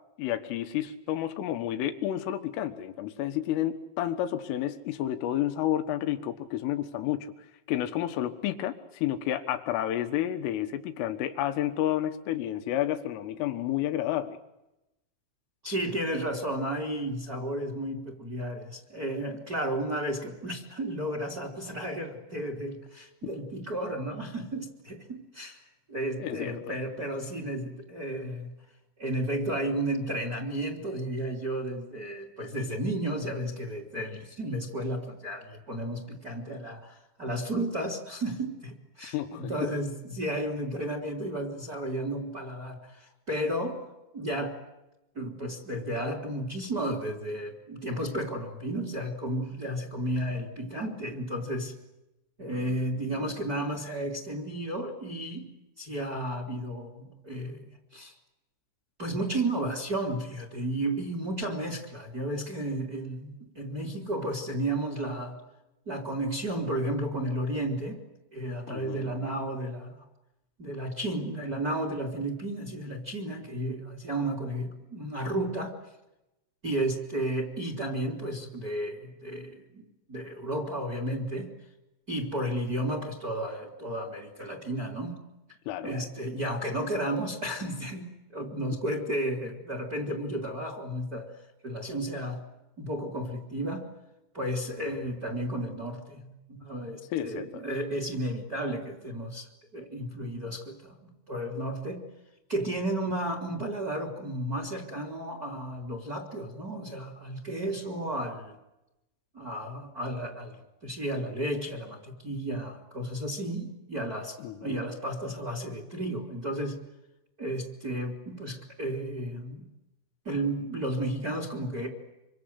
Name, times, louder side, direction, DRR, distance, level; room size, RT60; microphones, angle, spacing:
voice 1, 0.2-7.3 7.7-14.4 26.2-26.8 39.1-39.5 68.7-69.1 85.7-85.9 97.1-97.5 114.4-114.8, left 12 dB, 85° left, 9 dB, 4.0 m, -30 dB
voice 2, 15.6-28.5 29.0-43.8 44.1-44.6 45.1-51.7 52.4-55.5 55.8-58.1 59.0-65.3 65.8-68.0 68.3-69.9 70.6-75.7 76.6-81.5 82.1-85.2 85.8-91.3 91.6-92.4 92.8-93.8 94.3-102.0 102.5-108.5 109.3-110.6 110.8-116.8 117.4-119.6 120.2-121.9, right 1 dB, 20° right, 5 dB, 3.2 m, -33 dB
27.0 x 25.0 x 8.1 m, 0.92 s
omnidirectional pair, 5.7 m